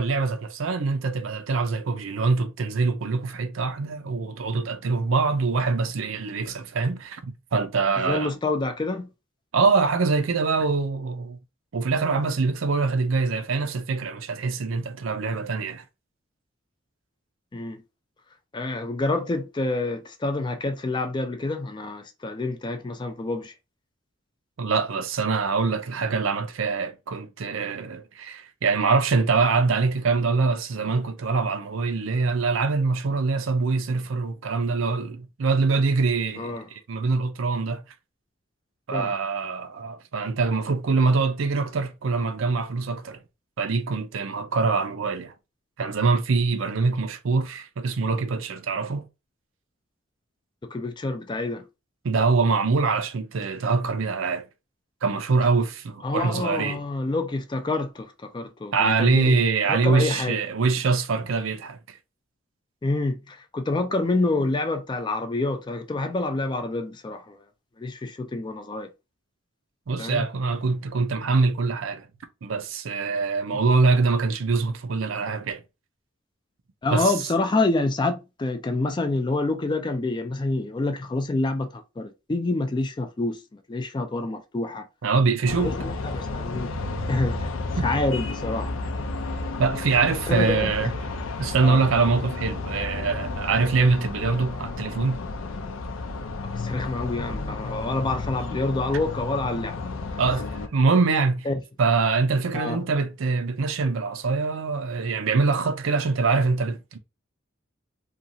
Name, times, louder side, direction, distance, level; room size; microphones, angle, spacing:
voice 1, 0.0-7.2 7.5-8.3 9.5-11.4 11.7-15.8 24.6-36.6 36.9-37.8 38.9-43.2 43.6-45.3 45.8-49.0 52.0-54.4 55.0-56.8 58.7-62.0 69.9-72.1 72.4-75.6 76.9-77.1 85.0-85.7 87.8-87.9 89.6-90.9 91.4-95.2 100.2-101.5 101.8-107.0, right 4 dB, 80° right, 0.5 m, -24 dB
voice 2, 8.0-9.1 17.5-17.8 18.5-23.5 36.4-36.7 38.9-39.1 50.6-51.6 56.0-60.4 62.8-67.4 67.8-68.9 70.0-70.3 73.5-73.6 76.8-84.8 85.6-86.7 87.1-87.5 87.8-88.7 90.3-90.9 91.6-91.8 96.4-99.8 100.3-100.4 101.5-101.6 102.5-102.8, left 2 dB, 25° left, 0.4 m, -27 dB
sound 1, 85.4-100.7, left 3 dB, 85° left, 0.5 m, -32 dB
2.9 x 2.3 x 2.6 m
head